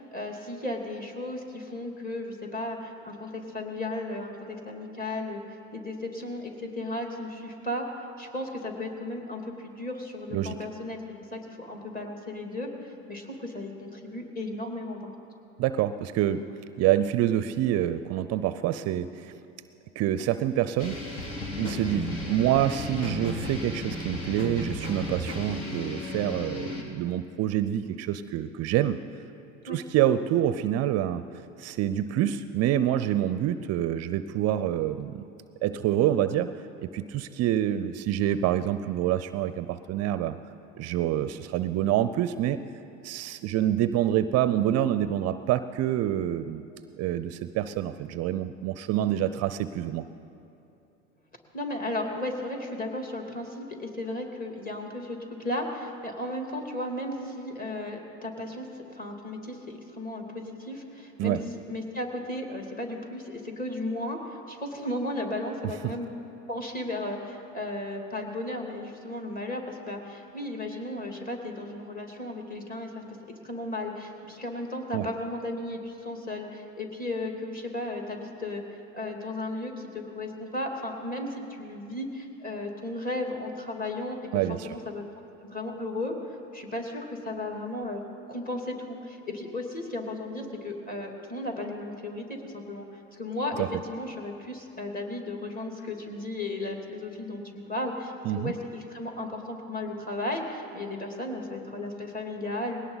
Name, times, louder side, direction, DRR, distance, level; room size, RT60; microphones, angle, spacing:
voice 1, 0.0-5.4 5.7-7.9 8.2-11.0 11.3-15.1 29.7-29.8 51.5-58.7 58.9-61.4 61.7-66.1 66.5-84.2 84.5-85.0 85.4-88.0 88.3-102.8, left 1 dB, 20° left, 2 dB, 2.8 m, -35 dB
voice 2, 15.6-19.4 20.0-21.3 21.6-29.0 29.6-31.2 31.6-35.3 35.6-36.5 36.8-40.4 40.8-42.6 43.0-46.6 46.9-50.0 61.2-61.4 65.8-66.0 74.9-75.1 84.3-84.7 93.6-93.7 98.3-98.5, right 12 dB, 45° right, 13 dB, 0.5 m, -27 dB
sound 1, 20.8-26.8, left 2 dB, 55° left, 2.8 m, -34 dB
20.5 x 17.5 x 4.0 m, 2.8 s
hypercardioid pair, 75°, 37 cm